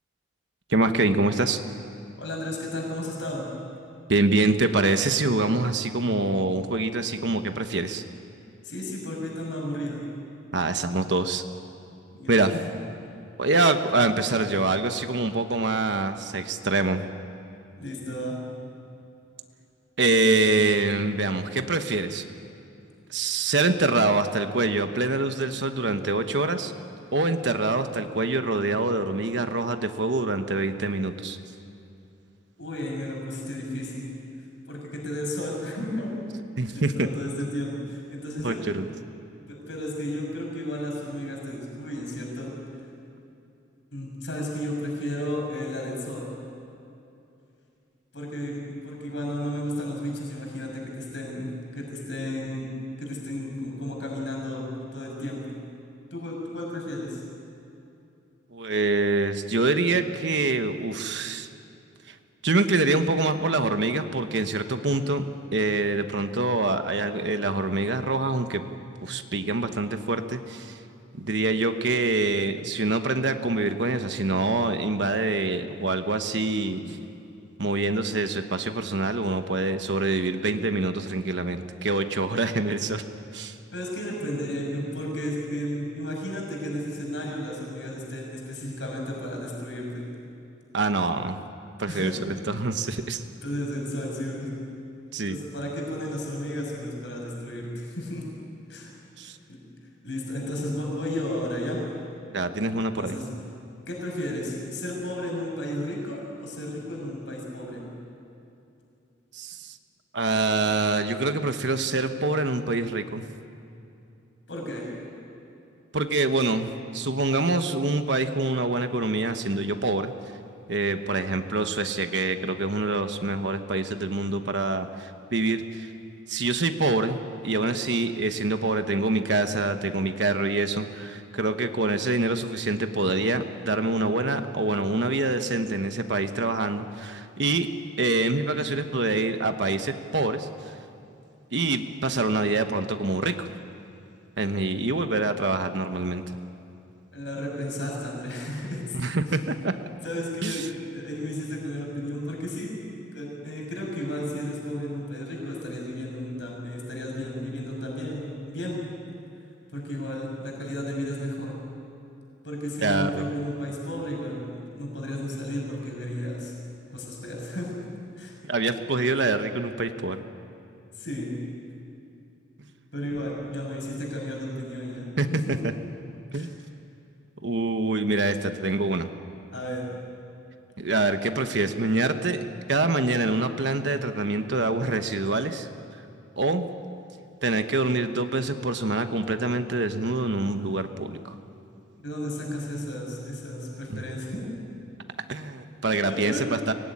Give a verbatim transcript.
¿Qué más, Kevin? ¿Cómo estás? Hola Andrés, ¿qué tal? ¿Cómo has estado? Bien, bien, ¿te parece si jugamos así como un jueguito así como qué prefieres? Sí, sí, por ahorita ando aburrido. Ah, estamos dos. Dale. Mira, voy a, a empezar yo, algo así como un poco más extremo. Listo. Eh, veamos, ¿qué prefieres? ¿Ser enterrado hasta el cuello a plena luz del sol durante ocho horas o enterrado hasta el cuello rodeado de hormigas rojas de fuego durante veinte minutos? Uy, ahí me lo pusiste difícil. Porque que te dé sol por todo este tiempo. Entonces, Ocho horas. pe- pero es que yo creo que igual las hormigas te destruyen, ¿cierto? Mm, Sabes que yo prefiero eh, la del sol. Porque, porque igual no, no me gustan los bichos. Imagínate que te estén, que te estén, que te estén co- como caminando todo el tiempo. ¿Tú, cuál- tú cuál prefieres? Pues yo diría que, uf, yo me inclinaría un poco más por las hormigas porque en cierto punto eh, de pronto a- hay algo- eh, las hormigas rojas, aunque pues, pican bastante fuerte, diría yo que si uno aprende a convivir con ellas, o sea, si no invade o algo así moviéndose de su espacio personal, uno puede sobrevivir veinte minutos tranquilamente, que ocho horas en el sol. Pero es que depende, porque es que imagínate que en ese escenario las hormigas estén específicamente para destruirte. Ah, no, prefiero el sol entonces. Entonces el sol, ¿cierto? Entonces, Sí. ¿para qué ponen las hormigas si no es para destruirte? Listo, entonces vo- voy yo ahora, ¿ya? Ya, tienes una por ahí. Entonces, ¿qué prefieres? ¿Ser pobre en un país rico o ser rico en un país pobre? Ah, yo creo que prefiero ser pobre en un país rico. ¿Por qué? Porque, bueno, supongamos un país con una buena economía, siendo yo pobre. Eh, por ejemplo, Suecia, que creo que es uno de los mejores países del mundo para vivir. Si yo soy pobre y aún así, eh, siendo pobre, tengo mi casa, tengo mi carro y eso, creo que con ese dinero suficiente podría darme una buena, o bueno, una vida decente en ese país trabajando. Y eh, en mis vacaciones podría ir a países pobres y pasar una vida de pronto como un rico en mi- y volver a trabajar normalmente. La repensaste, Andrés. ¿Sabes qué? Ahí me hiciste cambiar de opinión, porque sí, que- eh, creo que igual si eres pobre en un país rico estarías viviendo un tam- eh, estarías bien, viviendo también bien, porque igual la calidad de vida es mejor. Porque siendo rico en un Claro. país pobre, igual no podrías ni salir porque verías cosas feas. Habías cogido la de rico en un país pobre. Sí, pero igual, ya me hiciste cambiar de opinión ya. Uy, mira esta, te tengo una. A ver, A ver, ¿qué prefieres? ¿Bañarte cada mañana en una planta de tratamiento de aguas residuales o tener que dormir dos veces por semana completamente desnudo en un lugar público? ¿de dónde sacas esas, esas preferencias? Para que la Pero, piense, pero, para estar.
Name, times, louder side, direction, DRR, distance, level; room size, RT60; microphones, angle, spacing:
voice 1, 0.7-1.6 4.1-8.0 10.5-11.4 12.3-12.5 13.4-17.1 20.0-22.2 23.1-26.7 27.1-31.4 36.6-37.1 38.4-38.8 58.5-61.5 62.1-62.2 62.4-65.2 65.5-68.6 69.0-70.8 71.2-77.0 77.6-83.0 83.3-83.6 90.7-91.4 91.8-93.2 95.1-95.4 99.2-99.4 102.3-103.2 109.3-109.7 110.1-113.2 115.9-120.1 120.7-125.9 126.3-137.7 138.0-140.8 141.5-143.5 144.4-146.2 148.9-149.7 150.4-150.7 162.8-163.3 168.4-170.2 175.2-175.7 176.3-176.5 177.4-179.1 180.8-182.4 182.7-185.7 186.4-186.7 187.4-191.4 193.9-194.0 195.3-196.7, right 2 dB, 70° right, 8 dB, 1.1 m, -25 dB
voice 2, 2.2-3.4 8.6-10.0 12.1-12.4 17.8-18.3 32.6-34.0 34.7-36.1 36.7-38.6 39.5-42.5 43.9-46.3 48.1-52.7 53.0-54.6 54.9-55.4 56.1-57.2 76.8-76.9 83.7-90.0 91.9-92.2 92.8-93.0 93.4-94.5 95.3-98.2 98.7-98.9 99.2-99.6 100.0-101.8 103.0-103.2 103.9-107.8 114.5-115.0 147.1-149.0 149.3-149.4 150.0-152.8 153.1-158.8 159.7-161.6 162.4-166.5 166.9-167.9 168.2-168.4 171.0-171.3 172.9-175.6 176.3-176.5 179.5-179.8 192.0-194.4 196.1-196.4, left 1 dB, 70° left, 0 dB, 6.1 m, -33 dB
23.5 x 19.0 x 9.8 m, 2.7 s
head